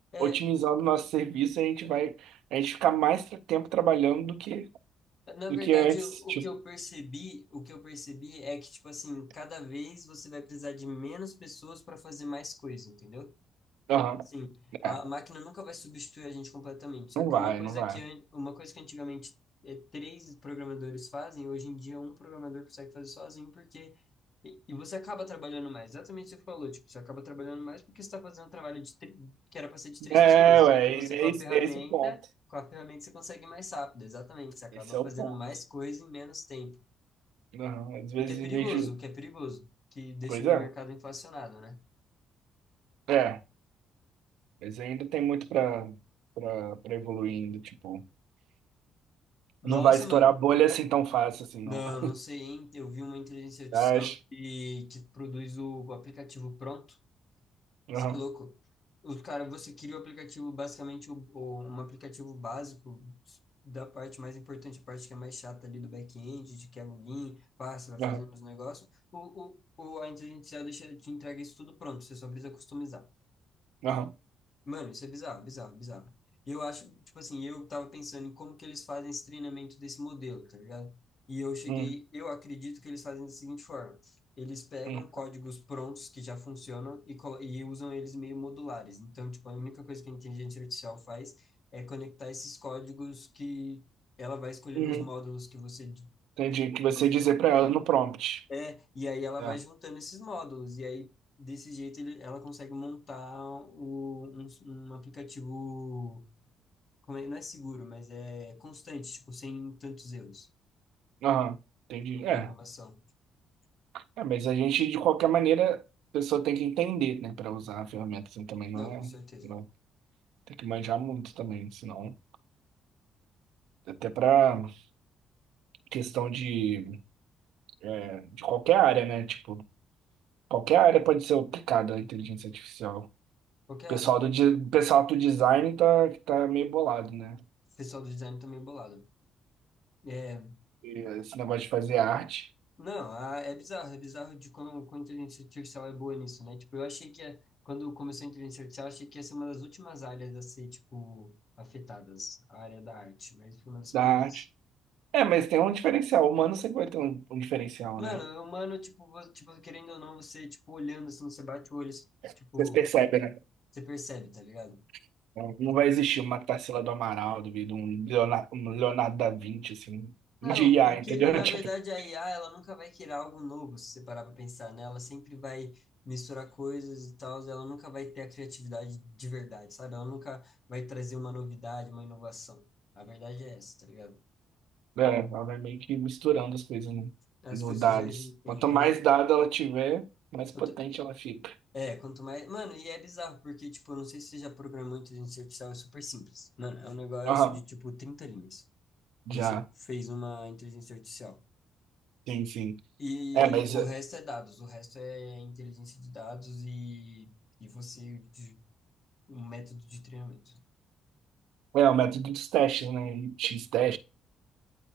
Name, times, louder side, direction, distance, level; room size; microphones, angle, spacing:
voice 1, 0.2-4.7 5.5-6.0 6.3-6.4 13.9-14.2 14.8-14.9 17.2-18.0 30.1-32.1 34.9-35.4 37.5-38.9 40.3-40.7 43.1-43.4 44.6-45.9 46.4-48.0 49.6-52.1 53.7-54.2 57.9-58.2 68.0-68.2 73.8-74.1 81.7-81.8 84.9-85.0 94.8-95.1 96.4-98.4 99.4-99.5 111.2-111.6 111.9-112.5 114.2-115.8 116.1-119.1 119.4-119.6 120.6-122.1 123.9-124.7 125.9-127.0 127.8-129.6 130.5-133.1 133.9-137.4 140.8-142.5 153.9-154.4 155.1-158.1 162.6-163.3 165.4-170.1 170.4-171.6 185.0-187.1 187.5-188.1 188.5-190.0 190.3-191.5 197.3-197.6 199.3-199.6 202.3-202.7 203.3-203.9 211.7-214.0, right 11 dB, 90° right, 0.6 m, -27 dB
voice 2, 5.3-13.3 14.3-19.3 19.6-23.9 24.4-32.2 32.5-36.8 38.2-41.8 49.6-50.3 51.6-57.0 57.9-58.5 59.0-63.4 63.6-68.9 69.1-73.1 74.7-76.1 76.5-81.0 81.3-93.8 94.2-96.1 97.0-97.1 97.6-97.7 98.5-101.1 101.4-106.3 107.1-110.5 112.1-113.0 118.7-119.6 133.7-134.3 137.8-139.1 140.0-140.6 141.4-141.5 142.8-147.4 147.6-154.4 158.0-162.0 162.4-162.8 163.7-164.8 170.4-182.7 183.0-184.2 187.4-189.0 190.5-190.9 191.7-198.6 199.3-201.4 203.0-207.3 207.6-208.6 209.3-210.6, left 3 dB, 45° left, 1.0 m, -41 dB
9.2 x 4.0 x 2.7 m
cardioid pair, 90°, 0 cm